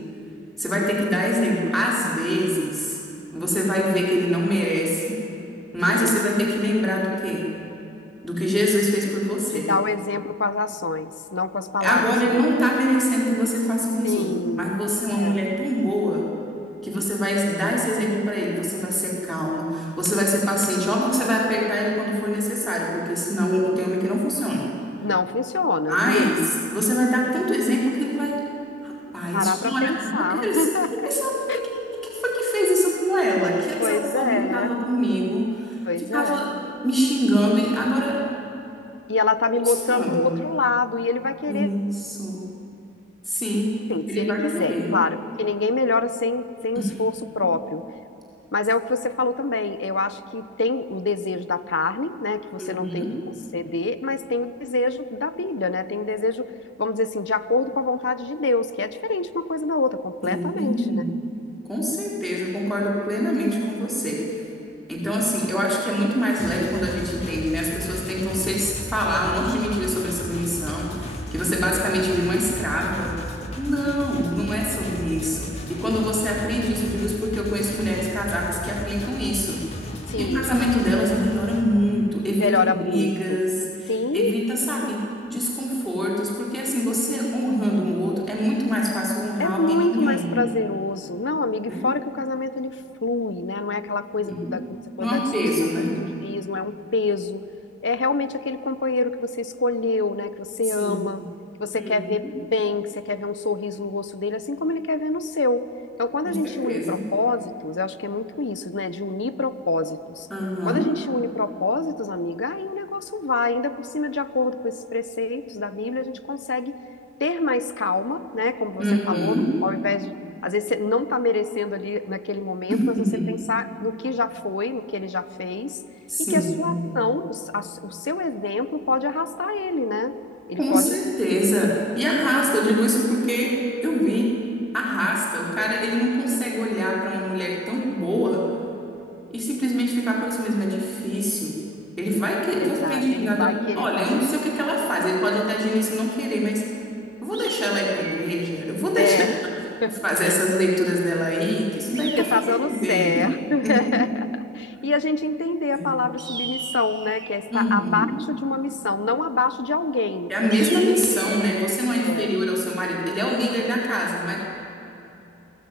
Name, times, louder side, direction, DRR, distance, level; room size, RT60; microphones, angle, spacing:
voice 1, 0.6-3.0 3.3-5.2 5.7-7.5 8.2-9.7 11.8-14.3 14.6-16.3 16.8-24.7 25.9-26.4 26.7-28.4 28.8-31.6 32.0-36.6 36.8-38.2 39.6-40.3 41.5-42.4 43.3-43.7 44.1-45.0 46.8-46.9 52.6-53.1 60.2-61.1 61.7-64.2 64.9-73.1 73.6-79.6 80.1-85.0 85.3-90.4 91.7-91.9 94.2-94.6 95.0-96.0 100.8-101.3 101.7-102.3 106.2-107.0 110.3-110.9 118.8-119.5 122.7-123.3 126.1-126.8 130.6-133.6 133.8-134.4 134.7-138.4 139.3-141.6 142.0-146.6 147.2-149.2 149.5-149.6 150.0-152.3 152.7-153.3 153.6-154.0 155.7-156.0 157.5-158.1 160.3-164.4, equal, ahead, -5 dB, 4.7 m, -24 dB
voice 2, 5.9-6.2 9.5-12.4 14.0-14.7 15.1-15.4 25.0-26.3 29.3-31.1 31.5-31.6 33.8-34.7 35.9-36.5 39.1-41.7 43.9-47.8 48.5-53.1 53.5-56.5 56.8-60.8 80.1-80.5 82.4-83.4 83.9-84.4 89.4-95.2 95.6-97.4 97.8-101.2 101.6-105.6 106.0-110.3 110.6-116.8 117.2-119.3 119.6-120.1 120.4-125.8 126.2-130.2 130.5-131.0 142.6-144.3 149.0-149.4 149.8-149.9 150.2-150.3 152.2-154.3 154.6-160.3 161.9-162.3, left 3 dB, 80° left, 14 dB, 1.1 m, -25 dB
sound 1, 66.4-81.6, left 1 dB, 35° left, 2.9 m, -34 dB
sound 2, 147.3-148.5 151.9-153.0 156.2-157.4 160.5-161.7, right 4 dB, 25° right, 1.8 m, -35 dB
28.5 x 21.5 x 9.6 m, 3.0 s
head